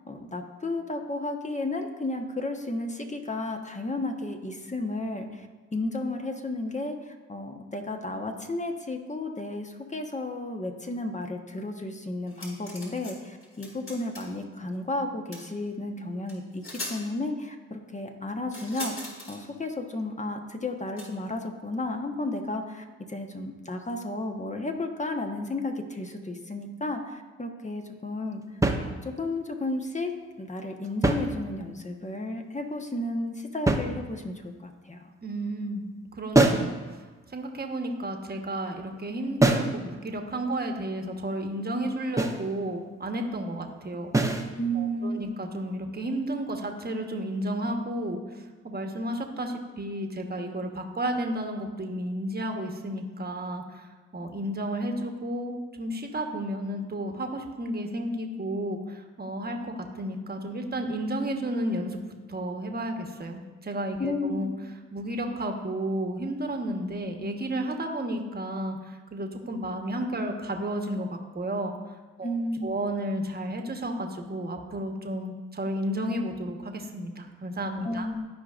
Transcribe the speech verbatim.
어 나쁘다고 하기에는 그냥 그럴 수 있는 시기가 당연하게 있음을 인정을 해 주는 게 어 내가 나와 친해지고 내 속에서 외치는 말을 들어줄 수 있는 방법인데 이 부분을 많이 간과하고 계시는 경향이 있기 때문에 그렇게 알아주면 어 속에서 좀 '아 드디어 나를 좀 알아줬구나. 한번 내가 이제 좀 나가서 뭘 해 볼까?'라는 생각이 들 수도 있으니까 그렇게 조금 조금 조금씩 나를 인정해 주는 연습을 해 보시는 시작을 해 보시면 좋을 것 같아요. 음, 그러네요. 생각해 보니까 제가 이렇게 힘들고 무기력한 거에 대해서 저를 인정해 주려고 안 했던 것 같아요. 어, 음. 그러니까 좀 이렇게 힘든 거 자체를 좀 인정하고, 어, 말씀하셨다시피 제가 이거를 바꿔야 된다는 것도 이미 인지하고 있으니까 어, 인정을 해주고 좀 쉬다 보면은 또 하고 싶은 게 생기고 어, 할 것 같으니까 좀 일단 인정해주는 연습부터 해봐야겠어요. 제가 이게 너무 네. 무기력하고 힘들었는데 얘기를 하다 보니까 그래도 조금 마음이 한결 가벼워진 것 같고요. 어, 음. 조언을 잘 해주셔가지고 앞으로 좀 저를 인정해 보도록 하겠습니다. 감사합니다. 어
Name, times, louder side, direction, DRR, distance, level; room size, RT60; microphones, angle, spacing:
voice 1, 0.1-19.0 19.3-28.4 28.8-30.1 30.4-35.1 44.6-45.4 64.0-64.5 72.2-72.8 77.8-78.3, left 2 dB, 20° left, 4 dB, 1.1 m, -33 dB
sound 1, 12.3-13.1 13.4-14.3 15.3-15.4 16.3-16.4 16.6-17.0 18.5-19.4 21.0-21.1, left 1 dB, 40° left, 2.5 m, -39 dB
sound 2, 28.6-29.4 30.8-31.9 33.7-34.4 36.3-36.8 39.4-39.8 42.2-42.5 44.1-44.5, right 2 dB, 10° right, 0.8 m, -24 dB
voice 2, 35.2-37.0 37.3-44.3 44.7-62.0 62.3-64.5 64.9-71.8 72.2-72.3 72.6-78.1, right 1 dB, 30° right, 4 dB, 1.3 m, -32 dB
13.5 x 4.9 x 2.5 m, 1.3 s
hypercardioid pair, 45°, 32 cm